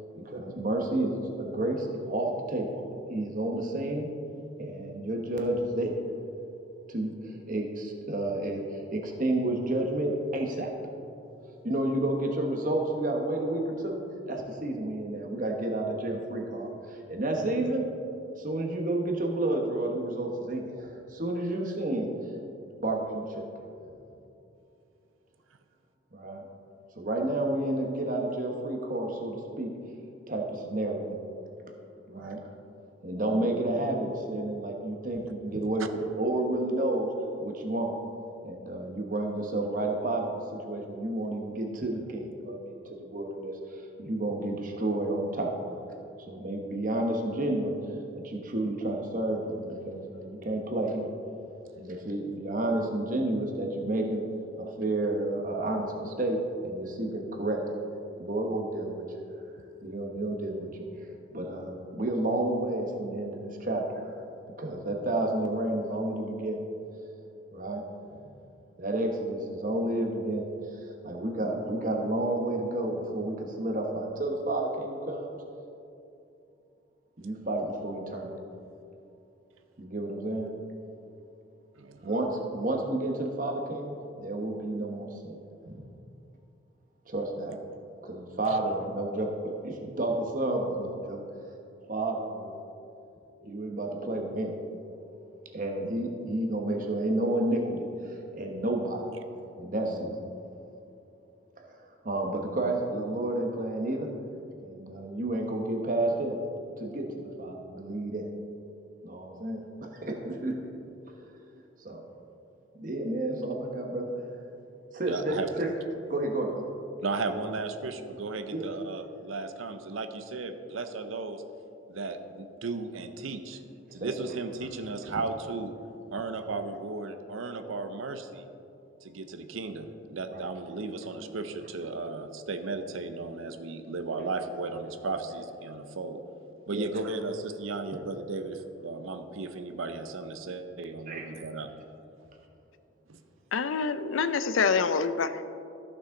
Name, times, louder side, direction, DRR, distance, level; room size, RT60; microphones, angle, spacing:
voice 1, 0.1-2.8 3.1-4.1 4.6-6.0 6.9-10.7 11.6-14.0 14.3-17.9 18.4-22.1 22.8-23.5 26.1-26.5 26.9-29.7 30.3-31.2 32.1-32.4 33.0-37.1 37.4-37.9 38.4-45.5 46.3-47.7 48.2-51.1 51.8-54.2 54.6-57.8 58.2-59.1 59.8-60.8 61.3-64.1 64.6-66.6 67.5-67.8 68.8-75.4 77.2-78.3 79.8-80.5 82.0-85.4 85.7-85.8 87.1-87.6 88.0-91.2 91.9-92.6 93.4-94.5 95.5-99.1 99.6-100.1 101.6-101.8 102.0-104.1 104.6-106.4 106.8-108.2 109.0-109.6 110.0-110.8 111.8-112.0 112.7-114.3 114.9-115.7 116.1-116.6 118.5-118.6 124.0-124.1 130.3-130.5 136.7-136.9 141.1-141.3, right 1 dB, 40° right, 2 dB, 1.1 m, -31 dB
voice 2, 81.8-82.3 88.5-88.6 115.1-115.5 117.0-121.4 121.9-123.6 123.9-125.7 126.1-128.5 129.0-136.2 136.7-141.7 143.1-143.2, right 3 dB, 90° right, 9 dB, 0.6 m, -35 dB
voice 3, 143.5-145.5, left 5 dB, 75° left, 12 dB, 0.4 m, -26 dB
14.0 x 6.1 x 3.8 m, 2.6 s
head